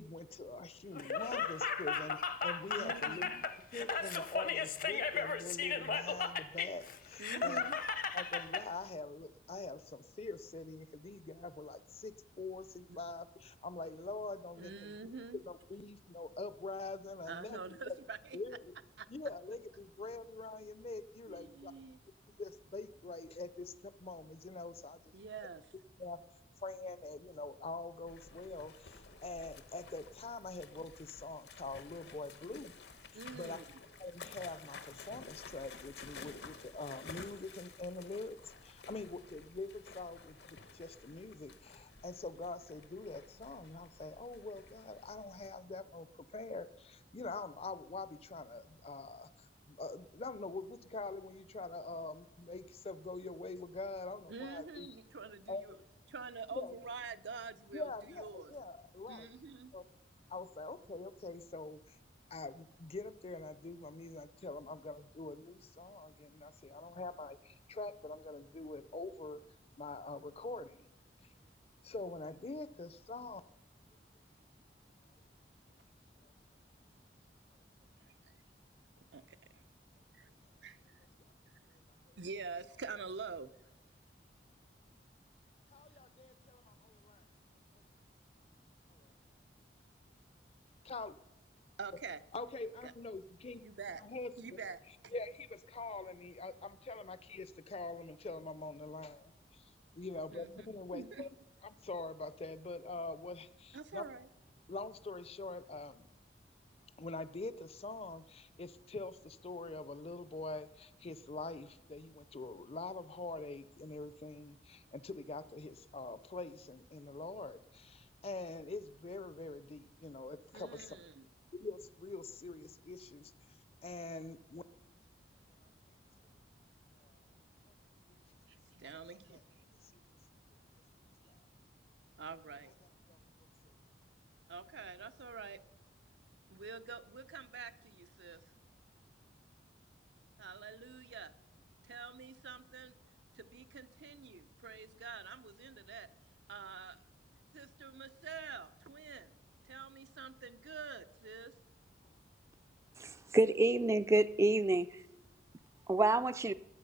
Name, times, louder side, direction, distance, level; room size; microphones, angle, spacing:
voice 1, 0.0-3.4 3.7-7.6 8.1-17.9 18.3-18.7 19.1-21.7 22.4-25.0 26.0-26.2 26.6-32.8 33.3-33.6 34.0-38.4 38.6-54.9 55.5-55.8 56.5-56.8 57.7-59.3 59.7-59.8 60.3-62.0 62.3-69.4 69.8-70.8 71.8-73.4 82.1-82.2 85.7-87.2 89.0-89.1 90.8-91.2 92.3-93.6 94.0-94.6 95.1-99.6 99.9-101.3 101.6-104.1 104.7-106.1 107.0-121.0 121.6-123.3 123.8-124.6 127.0-127.2 128.1-128.2 129.3-129.4 129.7-129.8 131.3-131.4 133.1-133.2, left 3 dB, 35° left, 0.6 m, -45 dB
Laughter, 0.9-8.6, left 6 dB, 55° left, 0.9 m, -36 dB
voice 2, 2.8-3.3 7.2-7.8 14.6-15.4 17.3-18.4 19.0-19.1 21.3-22.0 25.1-25.6 33.1-33.6 54.3-55.7 56.1-58.5 59.1-59.7 79.1-79.4 80.1-80.3 80.6-80.8 82.2-83.5 91.8-92.2 92.8-92.9 93.6-94.0 94.4-95.1 100.3-100.7 100.9-101.3 103.7-104.3 120.5-121.2 128.7-129.4 132.2-132.7 134.5-135.6 136.5-138.4 140.4-141.3 141.8-142.9 143.3-146.1 146.5-147.0 147.5-149.3 149.7-151.5, right 5 dB, 85° right, 0.7 m, -47 dB
sound 1, 28.1-45.5, left 4 dB, 70° left, 1.2 m, -53 dB
voice 3, 153.0-154.9 155.9-156.5, right 2 dB, 15° right, 0.4 m, -28 dB
21.5 x 8.5 x 5.6 m
head